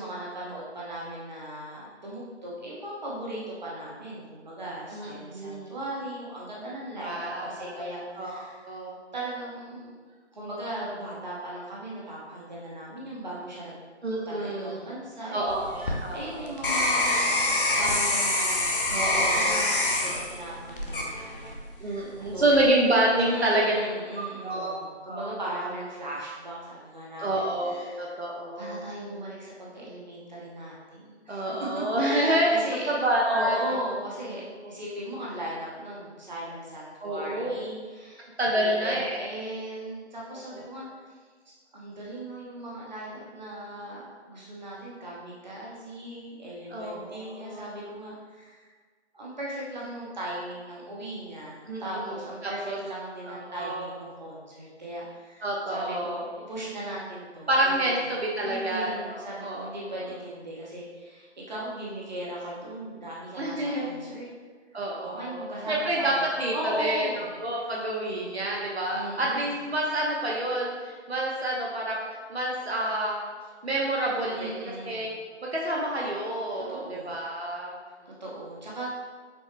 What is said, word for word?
mga napanood pa namin na tumugtog, eh, mga paborito pa namin. Kumbaga Silent Mm. Sanctuary, yung ang ganda ng lineup kasi Wow, kaya oo. talagang kumbaga bata pa lang kami napapakinggan na namin yun bago siya nagpunta ng ibang Mm, bansa, eh. oo, Ayun na oo. yung mga bandang Oo. na-appreciate na pinapakinggan namin. Mm, so Tulad naging bonding talaga mm, ninyo 'no? mm. Kumbaga para Oo. kaming flashback sabi nga namin. Oo, Para totoo. tayong bumalik sa pagka-elementary natin. Oo, Kasi sabagay. oo, kasi isipin mo ang lineup nun Silent Oo, Sanctuary, ang tagal na, eh. B-F-N, tapos sabi ko nga, Oo. "Ang galing 'no yung mga lineup na gusto natin Kamikazee, Ellen Buendia." Oo. Sabi ko nga, "Ang perfect lang nung timing ng uwi niya, tapos Mm, ang perfect tapos lang din ng timing oo. nung concert." Kaya sabi ko, Totoo. "I-push na natin 'to." Parang meant to Hindi be talaga mm, 'no? sabi ko, "Hindi Oo. puwedeng hindi kasi ikaw gimikera ka dun, lagi ka nasa concert, o ngayon Oo, magkasama siyempre dapat tayo." dito din, Oo. oo, pag-uwi niya 'di ba? At least Mm. mas ano pa yun, mas ano parang mas, ah, memorable din kasi Mm. magkasama kayo 'di ba? Totoo, totoo. Tsaka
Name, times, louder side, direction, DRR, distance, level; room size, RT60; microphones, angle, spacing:
voice 1, 0.0-8.7 9.1-10.0 10.3-13.7 14.1-18.7 19.3-22.6 23.2-28.2 28.6-32.9 33.3-41.1 41.7-48.7 49.1-58.1 58.4-64.3 65.0-66.3 66.5-67.4 68.9-69.6 74.3-75.1 76.5-77.2 78.1-78.9, right 1 dB, 40° right, -5 dB, 1.0 m, -38 dB
voice 2, 4.9-5.7 7.0-7.6 8.2-9.0 14.0-14.8 15.3-16.6 18.9-19.6 21.8-23.7 24.4-24.8 25.1-25.3 27.2-28.9 31.3-32.5 32.9-33.8 34.6-34.7 37.0-37.5 38.4-39.2 40.5-40.6 46.7-47.7 51.7-52.2 52.4-52.8 53.3-53.9 55.4-56.2 57.5-59.7 63.4-63.9 64.7-67.1 67.4-73.2 73.6-74.6 74.8-75.1 75.4-77.7, right 1 dB, 65° right, -3 dB, 0.9 m, -28 dB
sound 1, 15.5-21.7 22.2-22.7, left 2 dB, 50° left, 0.6 m, -26 dB
6.2 x 2.1 x 3.1 m, 1.5 s
figure-of-eight pair, 165°, 35 cm